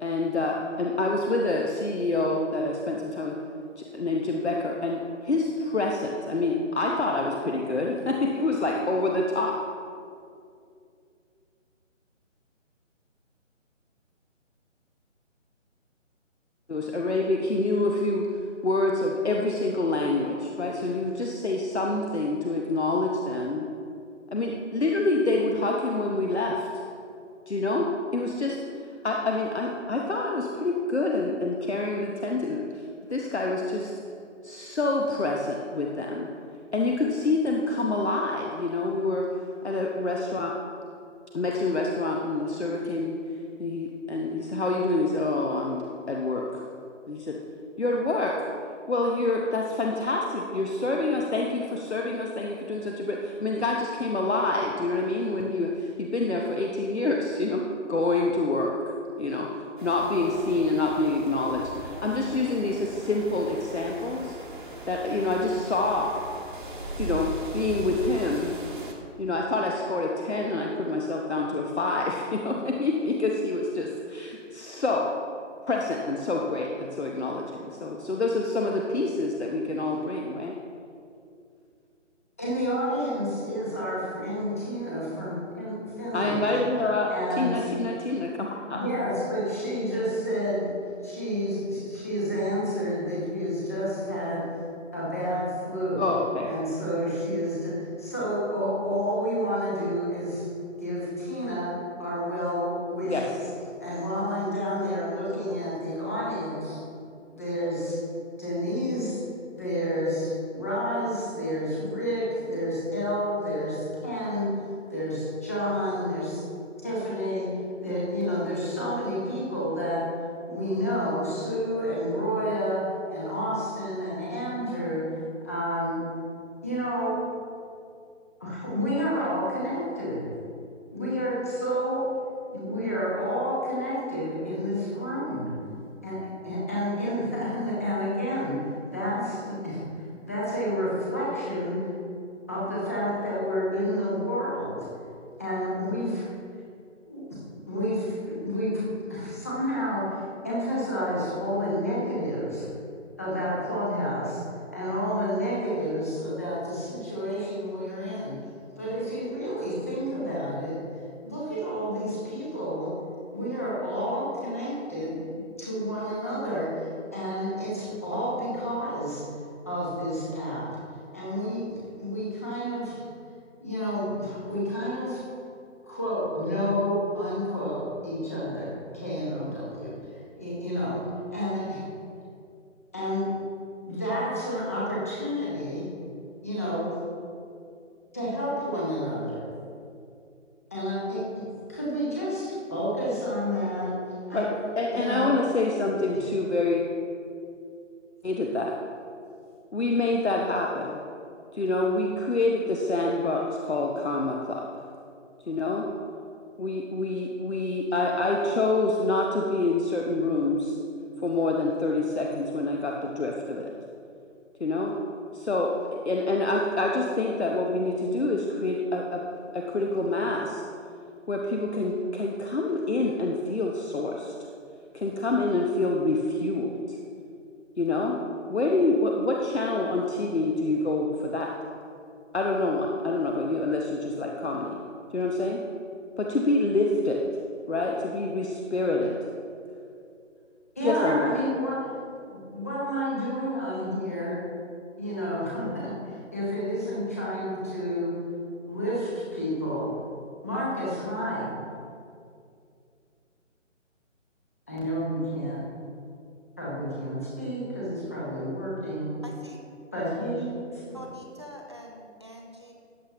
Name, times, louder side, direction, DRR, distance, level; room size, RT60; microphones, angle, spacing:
voice 1, 0.0-3.4 3.8-9.6 16.7-18.3 18.6-23.7 24.3-26.8 27.5-28.6 29.0-32.7 33.1-33.9 34.4-36.3 36.7-39.3 39.6-40.5 41.3-43.2 43.6-45.8 46.1-46.6 47.1-47.4 47.8-48.5 48.9-57.6 57.9-58.8 59.2-59.5 59.8-64.3 64.8-66.1 67.0-68.6 69.2-75.1 75.7-80.5 86.1-87.1 87.4-88.8 96.0-96.5 103.1-103.2 194.3-194.5 194.8-196.8 198.2-198.7 199.7-201.0 201.5-204.7 205.5-205.9 206.6-210.8 211.2-213.7 214.6-214.9 215.3-215.7 216.1-219.2 219.5-220.6 221.3-224.3 224.9-227.0 227.8-228.2 228.5-231.6 232.3-234.8 235.1-235.6 236.2-237.2 237.7-239.2 240.8-241.3, left 2 dB, 60° left, 0 dB, 0.9 m, -27 dB
sound 1, 59.8-68.9, right 1 dB, 40° right, 1.2 m, -39 dB
voice 2, 82.4-86.5 87.1-87.6 88.7-90.7 91.0-94.5 94.9-96.1 96.4-100.5 100.8-101.7 102.0-103.4 103.8-106.8 107.3-108.0 108.4-109.2 109.5-114.5 114.9-116.4 116.8-117.5 117.8-120.1 120.4-125.0 125.5-126.0 126.6-127.2 128.4-130.3 130.9-132.1 132.5-135.5 136.0-138.6 138.9-139.8 140.2-141.9 142.5-144.9 145.4-146.3 147.1-147.4 147.7-152.7 153.2-154.4 154.7-158.4 158.8-160.8 161.2-162.9 163.3-166.7 167.1-169.2 169.7-170.7 171.1-173.0 173.6-175.2 175.8-179.9 180.3-181.0 181.3-181.8 182.9-183.3 183.8-185.9 186.4-186.9 188.1-189.5 190.7-191.2 191.7-193.9 194.3-194.5 194.9-195.3 240.8-241.8 242.2-244.4 245.0-248.1 248.7-249.9 250.4-251.5 254.7-255.6 256.6-259.2 259.9-261.0, equal, 10° left, -6 dB, 0.9 m, -30 dB
voice 3, 259.2-259.6 260.8-262.7, equal, 20° right, 0 dB, 0.6 m, -44 dB
14.0 x 8.8 x 3.0 m, 2.4 s
figure-of-eight pair, 155°, 38 cm